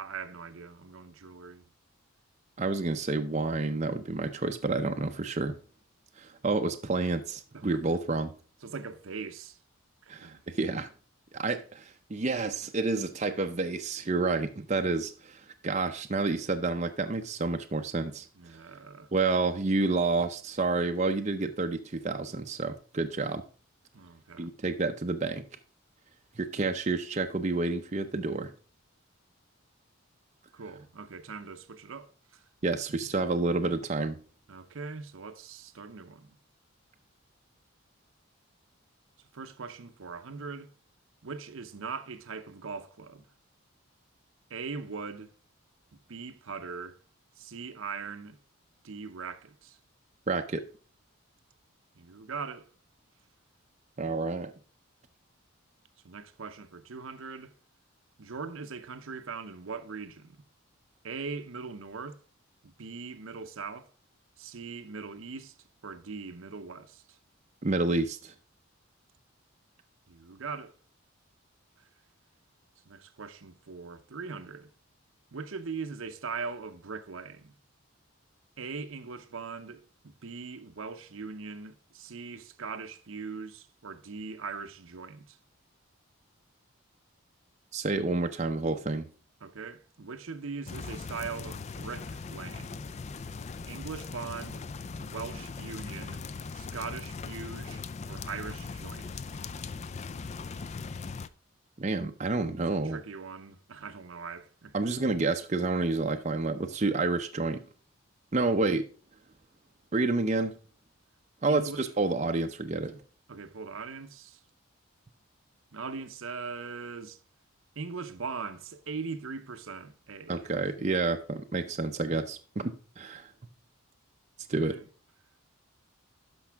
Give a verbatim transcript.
I have no idea. I'm going jewelry. I was going to say wine. That would be my choice, but I don't know for sure. Oh, it was plants. We were both wrong. So it's like a vase. Yeah. I Yes, it is a type of vase. You're right. That is, gosh, now that you said that, I'm like, that makes so much more sense. Yeah. Well, you lost. Sorry. Well, you did get thirty-two thousand dollars, so good job. Okay. You take that to the bank. Your cashier's check will be waiting for you at the door. Cool. Okay, time to switch it up. Yes, we still have a little bit of time. Okay, so let's start a new one. So first question for one hundred. Which is not a type of golf club? A, wood, B, putter, C, iron, D, racket. Racket. You got it. All right. So next question for two hundred. Jordan is a country found in what region? A, Middle North, B, Middle South, C, Middle East, or D, Middle West? Middle East. You got it. So next question for three hundred. Which of these is a style of bricklaying? A, English bond, B, Welsh union, C, Scottish fuse, or D, Irish joint? Say it one more time, the whole thing. Okay. Which of these is a style of bricklaying? English bond, Welsh union, Scottish fuse, or Irish joint? Man, I don't know. It's a tricky one. I don't know either. I'm just going to guess because I want to use a lifeline. Let's do Irish joint. No, wait. Read them again. Oh, let's just poll the audience. Forget it. Okay, poll the audience. The audience says English bonds, eighty-three percent. A. Okay, yeah, that makes sense, I guess. Let's do it.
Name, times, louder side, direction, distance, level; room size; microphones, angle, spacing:
voice 1, 0.0-1.6 7.5-7.8 8.6-9.6 10.0-10.4 18.4-19.1 23.9-24.5 30.5-32.4 34.5-36.4 39.3-40.7 41.2-43.3 44.5-45.3 46.1-47.0 47.4-48.4 48.8-49.8 52.0-52.7 56.0-57.5 58.2-60.4 61.0-62.2 62.6-63.9 64.4-65.6 65.8-67.0 70.1-70.7 72.9-74.7 75.3-77.6 78.6-85.4 89.4-92.8 93.7-94.6 95.0-96.3 96.5-99.2 102.7-104.7 111.5-111.8 113.3-114.4 115.7-117.2 117.8-120.5 124.5-124.8, right 5 dB, 70° right, 0.7 m, -40 dB
voice 2, 2.6-5.6 6.2-8.3 10.1-10.9 11.3-18.3 19.1-23.4 24.4-25.4 26.4-28.5 32.6-34.1 50.3-50.6 54.0-54.5 67.6-68.3 87.7-89.0 101.8-103.0 104.7-107.6 108.3-108.8 109.9-110.5 111.4-112.9 120.3-123.3 124.5-124.8, right 3 dB, 35° right, 0.6 m, -29 dB
sound 1, 90.7-101.3, left 4 dB, 30° left, 0.3 m, -40 dB
12.0 x 5.4 x 3.5 m
head